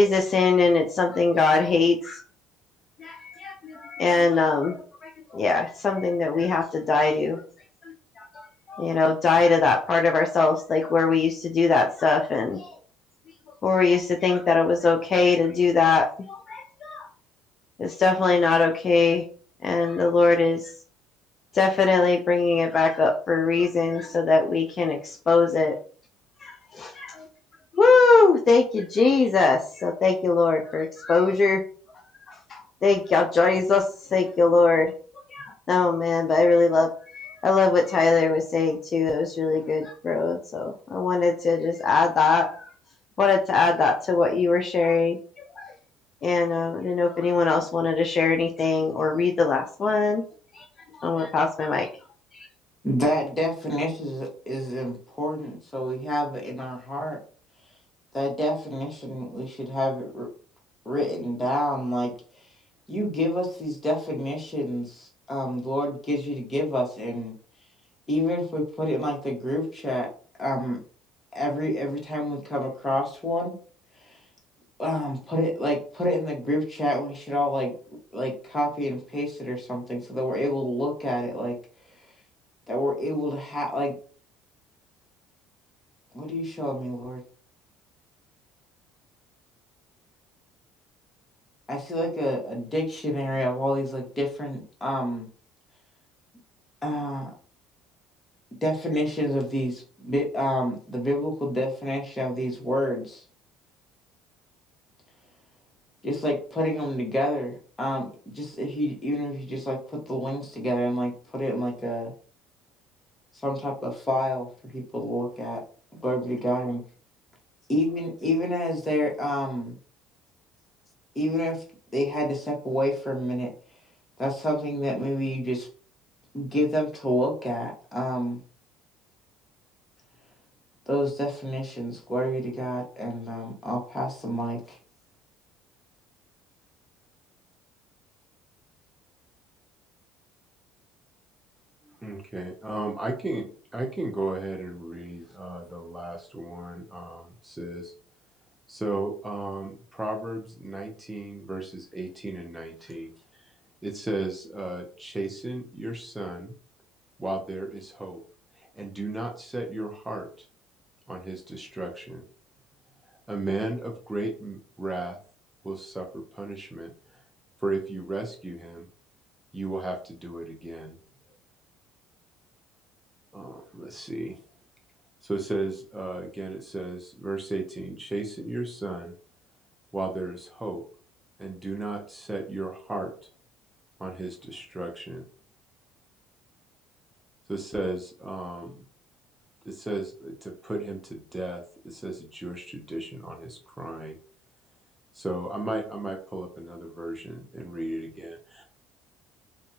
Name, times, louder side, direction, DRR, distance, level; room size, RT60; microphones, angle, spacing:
voice 1, 0.0-2.2 3.0-7.4 7.8-12.7 13.6-17.1 17.8-19.2 19.6-20.7 21.5-25.7 26.4-27.3 27.8-31.6 32.3-34.9 35.3-42.7 43.2-45.2 45.6-45.7 46.2-50.2 50.5-50.6 51.0-51.9 52.3-52.5, left 4 dB, 40° left, 3 dB, 0.4 m, -22 dB
voice 2, 52.8-57.2 58.1-60.3 60.8-62.1 62.9-67.3 68.1-70.1 70.4-70.8 71.3-73.5 74.1-74.2 74.8-77.7 78.1-81.6 82.7-83.9 86.1-87.2 91.7-95.3 96.8-97.3 98.6-103.2 106.0-108.1 108.3-112.1 113.4-115.6 116.0-116.8 117.7-119.8 121.1-121.6 121.9-123.5 124.2-125.7 126.3-128.4 130.9-134.8, equal, 20° left, -1 dB, 1.1 m, -28 dB
voice 3, 141.8-143.5 143.7-147.9 148.7-153.4 153.8-156.5 157.2-158.2 158.6-160.5 161.1-162.2 163.3-165.2 165.6-166.9 167.6-168.9 169.5-171.0 173.3-174.4 175.2-179.1 179.9-180.8 181.4-183.1 184.0-185.2 187.5-188.8 189.6-194.2 195.1-198.6, right 2 dB, 10° right, 1 dB, 0.6 m, -34 dB
2.6 x 2.3 x 2.7 m, 0.43 s
supercardioid pair, 90°, 0 cm